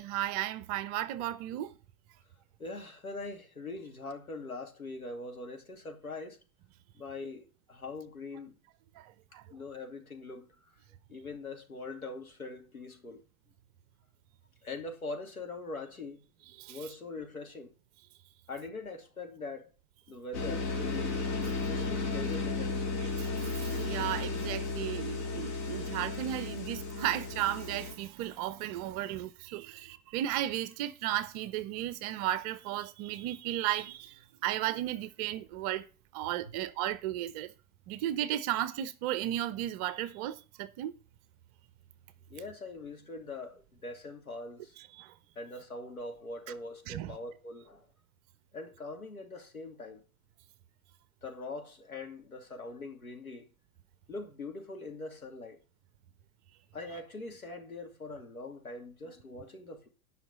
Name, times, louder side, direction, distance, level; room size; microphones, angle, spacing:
voice 1, 0.0-1.7 8.9-9.4 16.6-16.8 23.4-35.8 36.1-37.5 37.9-41.0 45.0-45.1 46.9-47.1, right 13 dB, 30° right, 0.6 m, -34 dB
voice 2, 2.6-6.4 6.9-8.6 9.5-10.5 11.1-13.2 14.6-16.2 16.7-17.7 18.5-19.7 20.1-23.1 29.7-29.9 42.3-44.7 45.3-47.9 48.5-50.0 51.2-53.5 54.1-55.6 56.7-59.9, left 3 dB, 80° left, 2.8 m, -42 dB
sound 1, 20.3-27.9, left 3 dB, 55° left, 3.6 m, -34 dB
10.5 x 5.7 x 7.3 m
figure-of-eight pair, 105°, 42 cm